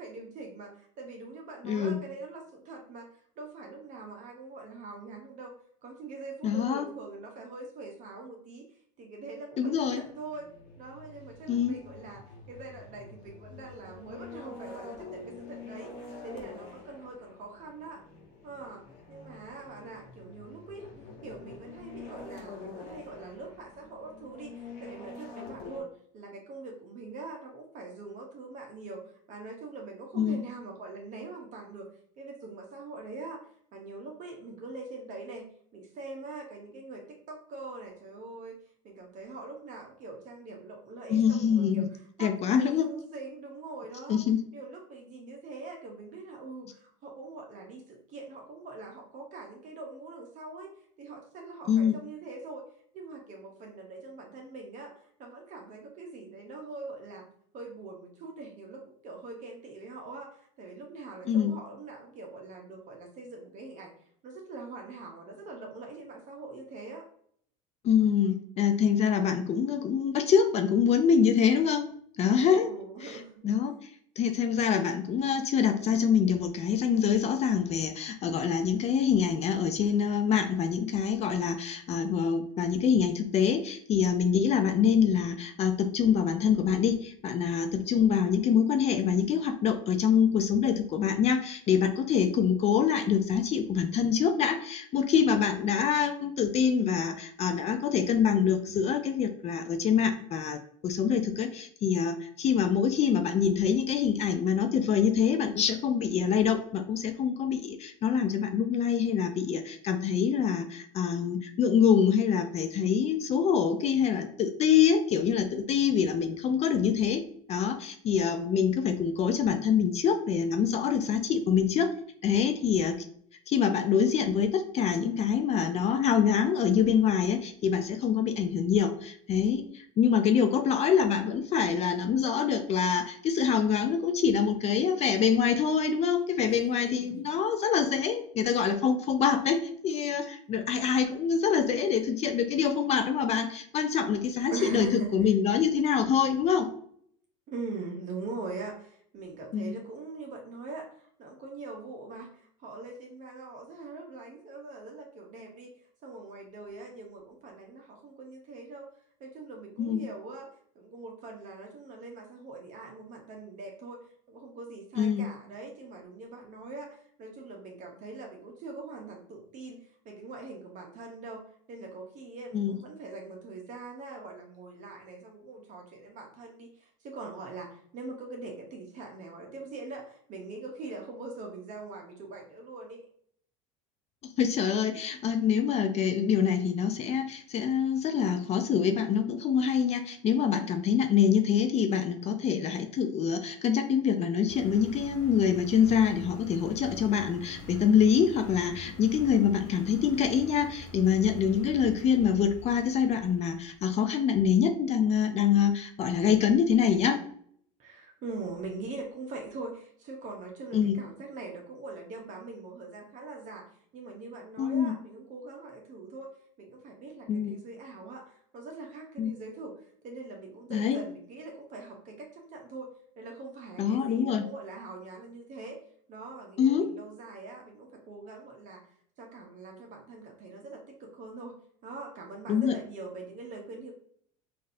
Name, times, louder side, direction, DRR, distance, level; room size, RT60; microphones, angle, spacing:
voice 1, 0.0-3.1 3.4-5.5 5.8-8.7 9.0-10.5 10.8-15.9 16.2-18.0 18.4-18.8 19.1-20.9 21.2-25.9 26.1-31.9 32.2-38.6 38.8-41.9 42.2-44.2 44.5-52.6 52.9-57.3 57.5-63.9 64.2-67.1 72.5-73.5 136.5-137.2 144.5-145.3 147.5-155.7 156.0-158.9 159.2-160.5 160.7-183.0 207.8-213.7 213.9-222.9 223.2-225.8 226.1-228.8 229.2-231.6 231.8-233.9, right 3 dB, 45° right, 1 dB, 0.8 m, -43 dB
voice 2, 1.6-2.0 6.4-6.9 9.6-10.0 11.5-11.8 30.2-30.4 41.1-41.9 42.2-42.9 44.1-44.4 51.7-51.9 61.3-61.5 67.8-71.9 72.2-72.7 73.4-73.7 74.2-117.2 117.5-121.9 122.2-123.0 123.5-146.7 149.5-149.8 159.8-160.0 165.0-165.3 172.5-172.7 184.2-207.2 210.7-211.0 214.6-214.9 217.3-217.6 219.2-219.3 220.7-221.0 223.8-224.5 226.6-226.9 232.5-232.8, left 7 dB, 40° left, 7 dB, 0.4 m, -25 dB
sound 1, 9.7-25.8, left 4 dB, 60° left, 1.0 m, -47 dB
Engine, 194.5-203.9, left 2 dB, 80° left, 1.2 m, -45 dB
3.9 x 2.5 x 2.6 m, 0.62 s
supercardioid pair, 95°, 17 cm